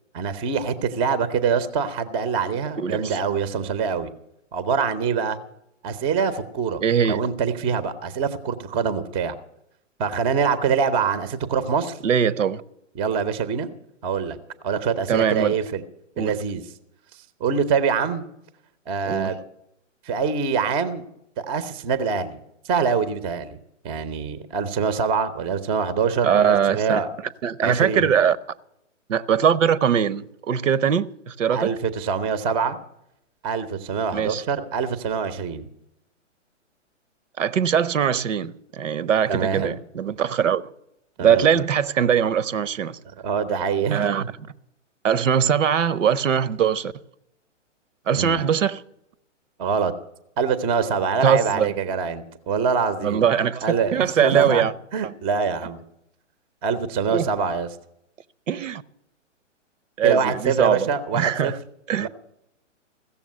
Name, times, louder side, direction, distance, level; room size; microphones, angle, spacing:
voice 1, 0.1-4.1 4.5-5.4 5.8-6.8 7.1-9.4 10.0-12.0 13.0-13.7 14.0-14.4 14.6-15.8 16.2-16.6 17.4-18.3 18.9-19.4 20.1-21.0 21.4-22.4 22.7-23.6 23.8-27.1 27.6-28.1 31.5-32.8 33.4-35.7 39.3-39.7 41.2-41.5 43.2-44.1 48.2-48.4 49.6-49.9 50.4-53.2 53.6-54.7 54.9-55.8 56.6-57.7 60.0-61.5 62.0-62.1, right 6 dB, 15° right, 0.6 m, -24 dB
voice 2, 2.8-3.2 6.8-7.2 12.0-12.6 15.1-15.5 16.2-16.3 19.1-19.3 26.2-27.0 27.4-28.4 29.1-31.7 34.1-34.4 37.4-40.6 41.2-43.0 43.9-44.2 45.0-46.9 48.1-48.8 51.2-51.7 53.0-54.7 57.1-57.3 58.5-58.8 60.0-61.6 61.9-62.1, right 8 dB, 75° right, 0.8 m, -21 dB
15.5 x 7.1 x 9.4 m
hypercardioid pair, 140°, 38 cm